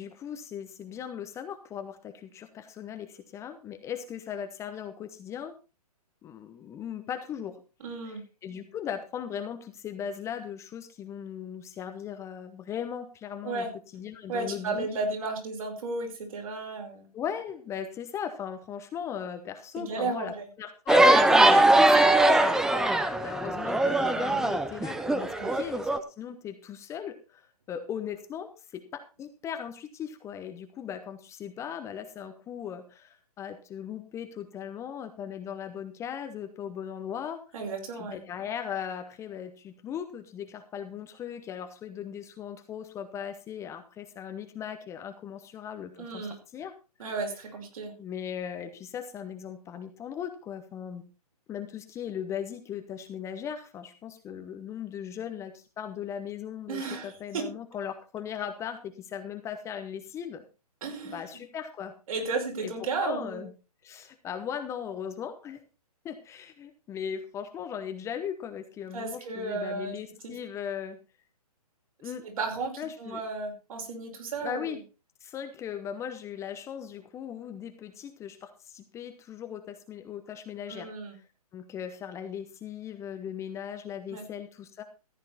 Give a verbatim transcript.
Du coup, c'est c'est bien de le savoir pour avoir ta culture personnelle, et cetera. Mais est-ce que ça va te servir au quotidien? Mmh, pas toujours. Mmh. Et du coup, d'apprendre vraiment toutes ces bases-là de choses qui vont nous nous servir, heu, vraiment clairement au Ouais. quotidien et dans Ouais, tu notre parlais de vie. la démarche des impôts et cetera, heu Ouais, bah, c'est ça, enfin franchement, heu, perso, C'est enfin galère moi en la vrai. première fois que j'ai été heureusement Oh my que god! j'étais super bien What expliqué the parce que fuck? sinon tu es tout seul, heu, honnêtement, c'est pas hyper intuitif, quoi et du coup, bah, quand tu sais pas, bah, là, c'est un coup, heu, à te louper totalement, à pas mettre dans la bonne case, heu, pas au bon endroit. Puis, Exactement, bah, ouais. derrière, heu, après, bah, tu te loupes, tu déclares pas le bon truc et alors soit ils te donnent des sous en trop, soit pas assez et après c'est un micmac, heu, incommensurable pour t'en Mmh. sortir. Ouais, ouais, c'est très compliqué. Mais, heu et puis ça, c'est un exemple parmi tant d'autres, quoi. Enfin, même tout ce qui est le basique, heu, tâches ménagères, enfin, je pense que le nombre de jeunes là qui partent de la maison de chez papa et maman, qui ont leur premier appart et qui savent même pas faire une lessive, bah, super, quoi Et toi, c'était et ton cas pourtant, heu, ou? bah, moi non, heureusement. Mais franchement, j'en ai déjà vu, quoi, parce qu'à un Parce moment, je que, faisais, bah, mes heu, c'était lessives, heu mmh, c'est tes parents qui ouais, je t'ont, faisais heu, enseigné tout ça bah, ou? oui, c'est vrai que, bah, moi, j'ai eu la chance du coup où dès petite, je participais toujours aux tasses mé aux tâches ménagères. Mmh. Donc, heu, faire la lessive, heu, le ménage, la Ouais. vaisselle, tout ça.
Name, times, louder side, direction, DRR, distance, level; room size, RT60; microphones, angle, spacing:
voice 1, 0.0-5.6 6.2-7.6 8.0-13.7 13.9-14.9 17.1-22.2 22.7-37.4 38.0-46.3 46.5-46.7 48.0-51.1 51.5-60.4 61.0-62.0 62.6-62.7 63.0-63.5 63.8-65.6 66.0-71.0 72.0-72.3 72.8-73.2 74.4-74.8 75.2-80.9 81.5-84.8, left 8 dB, 15° left, 8 dB, 0.9 m, -38 dB
voice 2, 7.8-8.2 13.4-13.7 14.3-17.1 19.8-20.4 25.4-25.6 37.5-38.2 46.0-46.3 47.0-47.9 56.7-57.5 60.8-61.2 62.1-63.4 68.9-70.0 70.2-70.3 72.2-74.7 80.7-81.1 84.1-84.3, right 3 dB, 60° right, 2 dB, 5.3 m, -34 dB
sound 1, 20.9-26.0, right 1 dB, 5° right, 0.5 m, -21 dB
14.5 x 9.1 x 4.3 m, 0.31 s
hypercardioid pair, 145°, 20 cm